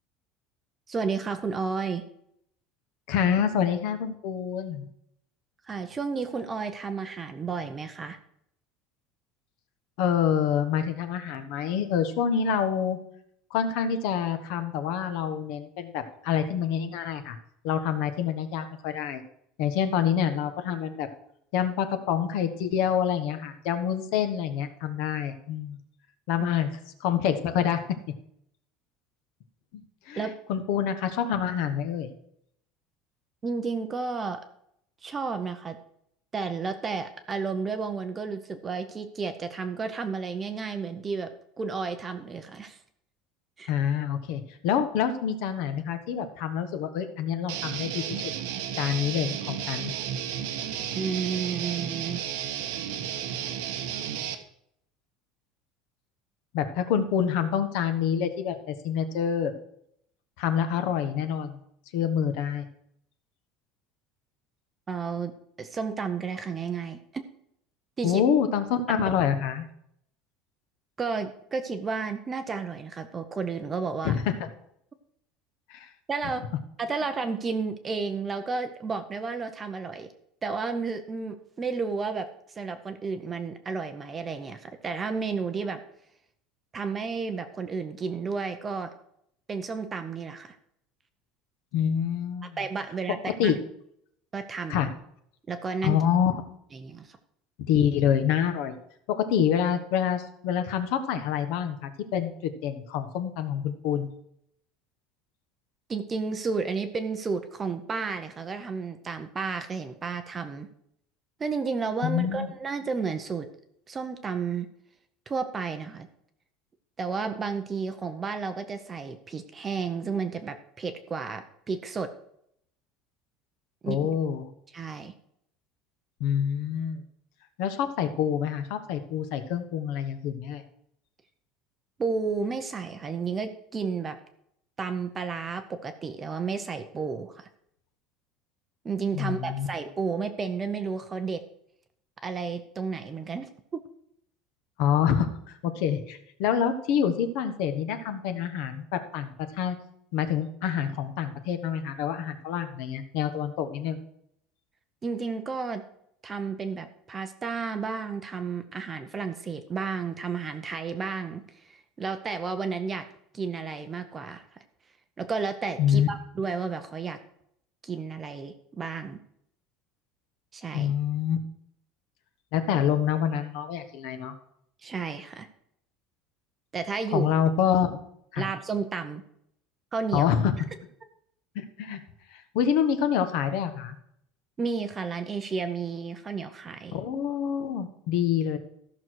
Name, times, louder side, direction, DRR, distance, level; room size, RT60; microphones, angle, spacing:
voice 1, 0.9-2.0 5.7-8.2 26.4-26.5 30.1-30.3 33.4-34.4 35.0-35.8 36.3-41.3 41.6-42.8 43.6-43.7 51.0-52.3 64.9-65.3 65.6-67.2 68.0-68.2 71.0-74.2 76.1-76.4 76.8-80.1 80.4-82.2 82.5-85.8 86.7-88.9 89.5-90.6 92.6-93.5 94.3-94.9 95.5-96.0 96.7-97.2 105.9-110.7 111.4-113.5 113.9-114.7 115.3-116.1 117.0-121.4 121.7-122.1 123.8-124.0 124.7-125.1 132.0-134.2 134.8-137.5 138.8-141.4 142.2-143.8 155.0-155.8 156.2-161.6 162.0-163.0 163.3-164.4 165.2-167.2 167.8-169.2 170.5-170.9 174.8-175.5 176.7-177.3 178.4-179.2 179.9-180.3 184.6-187.0, right 5 dB, 15° right, 8 dB, 0.6 m, -32 dB
voice 2, 3.1-4.9 10.0-13.0 13.5-17.4 17.6-19.2 19.6-21.1 21.5-25.8 26.3-26.7 27.0-27.8 29.7-32.1 43.7-48.3 48.7-49.9 56.5-59.5 60.4-61.6 61.9-62.7 68.0-69.6 74.0-74.2 75.7-75.9 91.7-92.6 93.2-93.6 94.7-94.9 95.8-96.4 97.7-98.8 99.1-104.1 112.0-112.5 123.9-124.5 126.2-127.0 127.6-130.6 139.1-139.7 144.8-149.8 150.1-154.0 165.8-166.1 170.7-171.4 172.5-174.3 177.1-178.0 178.3-178.4 180.1-180.5 181.5-182.0 182.3-184.0 186.9-188.6, left 8 dB, 60° left, 9 dB, 1.2 m, -27 dB
Guitar, 47.5-54.4, right 9 dB, 90° right, 1.1 m, -33 dB
14.5 x 6.3 x 4.6 m, 0.71 s
cardioid pair, 180°, 0 cm